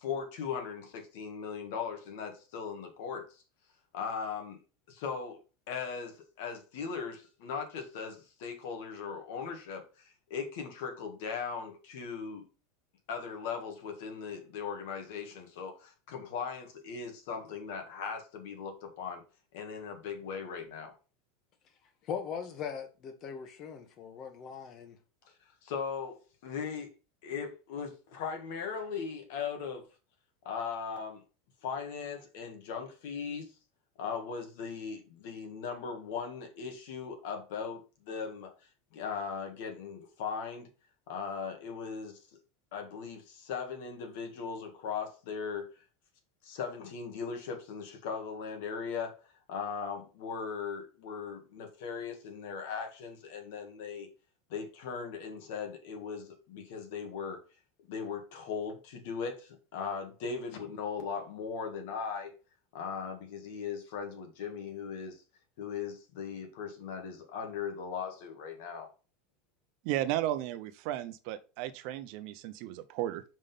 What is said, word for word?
for two hundred sixteen million dollars, and that's still in the courts. Um, so as as dealers, not just as stakeholders or ownership, it can trickle down to other levels within the, the organization. So compliance is something that has to be looked upon, and in a big way right now. What was that that they were suing for? What line? So the it was primarily out of um, finance and junk fees uh, was the the number one issue about them uh, getting fined. Uh, it was, I believe, seven individuals across their seventeen dealerships in the Chicagoland area uh, were were nefarious in their actions, and then they they turned and said it was because they were they were told to do it. Uh, David would know a lot more than I uh, because he is friends with Jimmy, who is who is the person that is under the lawsuit right now. Yeah, not only are we friends, but I trained Jimmy since he was a porter.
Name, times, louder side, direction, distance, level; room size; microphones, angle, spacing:
voice 1, 0.0-3.4 3.9-4.6 4.9-12.4 13.1-19.2 19.5-20.9 25.6-26.2 26.4-26.9 27.2-29.8 30.4-31.2 31.6-33.5 34.0-38.5 38.9-40.7 41.1-42.2 42.7-45.8 46.4-49.1 49.5-54.1 54.5-57.4 57.9-62.3 62.7-65.2 65.6-68.9, left 6 dB, 70° left, 1.6 m, -38 dB
voice 2, 22.0-25.0, left 7 dB, 40° left, 1.3 m, -40 dB
voice 3, 69.8-73.2, right 13 dB, 60° right, 0.6 m, -34 dB
5.2 x 3.7 x 5.3 m
supercardioid pair, 140°, 0 cm